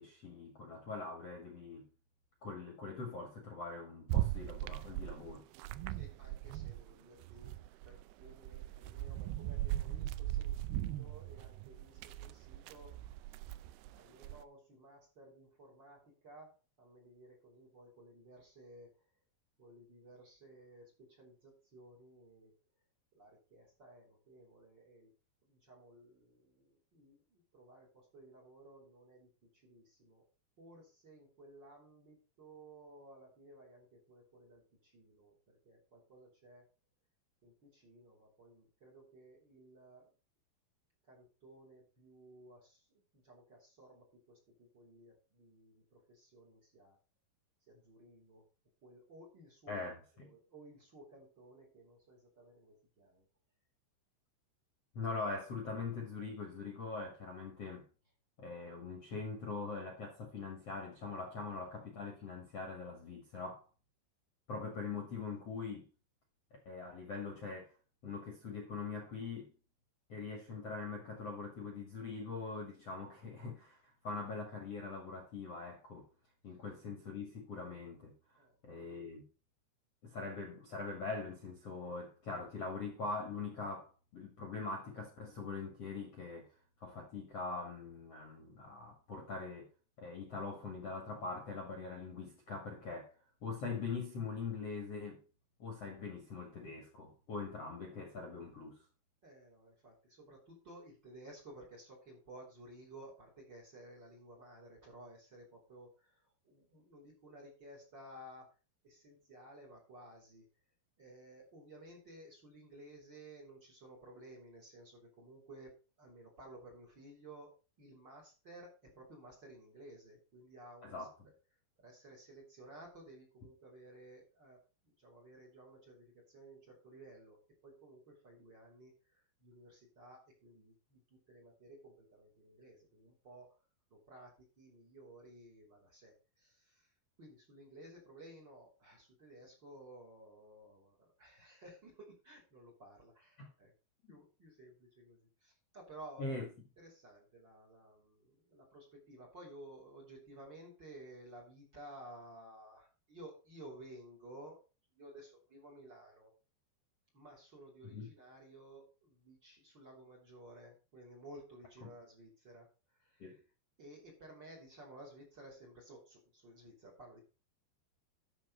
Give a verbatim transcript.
riesci con la tua laurea devi con le, con le tue forze trovare un posto di lavoro. Di lavoro. E anche se per come abbiamo visto, sentito e anche visto sul sito, almeno sui master di informatica, fammeli dire così, poi con le diverse, con le diverse specializzazioni la richiesta è notevole e diciamo il, il, trovare il posto di lavoro non è difficilissimo. Forse in quell'ambito alla fine vai anche pure fuori dal Ticino, perché qualcosa c'è in Ticino, ma poi credo che il cantone più ass- diciamo che assorba più questo tipo di, di professioni sia, sia Zurigo o, quel, o, il suo, eh, sì. o il suo cantone, che non so esattamente come si chiami. No, no, è assolutamente Zurigo. Zurigo è chiaramente è un centro, è la piazza finanziaria, diciamo la chiamano la capitale finanziaria della Svizzera, proprio per il motivo in cui è a livello, cioè uno che studia economia qui e riesce a entrare nel mercato lavorativo di Zurigo, diciamo che fa una bella carriera lavorativa, ecco, in quel senso lì sicuramente. E sarebbe, sarebbe bello, in senso, è chiaro, ti lauri qua, l'unica problematica spesso e volentieri che fa fatica mh, a portare eh, italofoni dall'altra parte è la barriera linguistica, perché o sai benissimo l'inglese o sai benissimo il tedesco, o entrambe, che sarebbe un plus. Eh, no, infatti, soprattutto il tedesco, perché so che un po' a Zurigo, a parte che essere la lingua madre, però essere proprio, non dico una richiesta essenziale, ma quasi. Eh, ovviamente sull'inglese non ci sono problemi, nel senso che comunque, almeno parlo per mio figlio, il master è proprio un master in inglese, quindi ha un, esatto. per essere selezionato devi comunque avere, eh, diciamo, avere già una certificazione di un certo livello e poi comunque fai due anni di università e quindi di, di tutte le materie completamente in inglese, quindi un po' lo pratichi, migliori, va da sé. Quindi sull'inglese problemi no, sul tedesco non, non lo parla, è più, più semplice così. No, però è interessante la, la, la prospettiva. Poi io, oggettivamente la vita, io, io vengo, io adesso vivo a Milano, ma sono di originario vic- sul Lago Maggiore, quindi molto vicino alla Svizzera. Sì. E, e per me, diciamo, la Svizzera è sempre, so, su, su Svizzera, parlo di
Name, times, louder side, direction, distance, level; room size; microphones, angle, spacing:
voice 1, 0.0-1.9 2.4-5.5 49.7-50.3 54.9-57.9 58.4-63.6 64.5-65.9 66.7-67.7 68.0-69.5 70.1-76.1 76.4-79.2 80.0-86.5 86.8-89.7 90.0-93.1 93.4-95.2 95.6-98.8 120.8-121.3 143.4-143.5 144.1-144.2 146.2-146.5 157.9-158.1 161.8-161.9 163.2-163.4, left 4 dB, 50° left, 2.2 m, -43 dB
sound 1, 4.1-6.9 7.2-14.4, right 15 dB, 80° right, 2.6 m, -39 dB
voice 2, 5.9-7.5 7.8-13.0 13.9-16.5 16.8-18.9 19.6-22.5 23.1-25.1 25.5-30.3 30.6-36.6 37.4-40.1 41.1-42.8 43.1-47.0 47.7-48.4 48.8-49.8 50.2-53.2 61.5-61.6 78.4-78.5 99.2-108.5 108.8-110.4 111.0-115.7 116.0-117.5 117.8-121.1 121.8-124.6 124.8-133.5 133.9-136.9 137.2-143.7 144.1-146.4 146.8-154.6 154.9-156.3 157.1-162.7 163.0-163.3 163.8-167.2, right 1 dB, 30° right, 3.3 m, -56 dB
12.5 x 5.2 x 5.5 m
omnidirectional pair, 4.9 m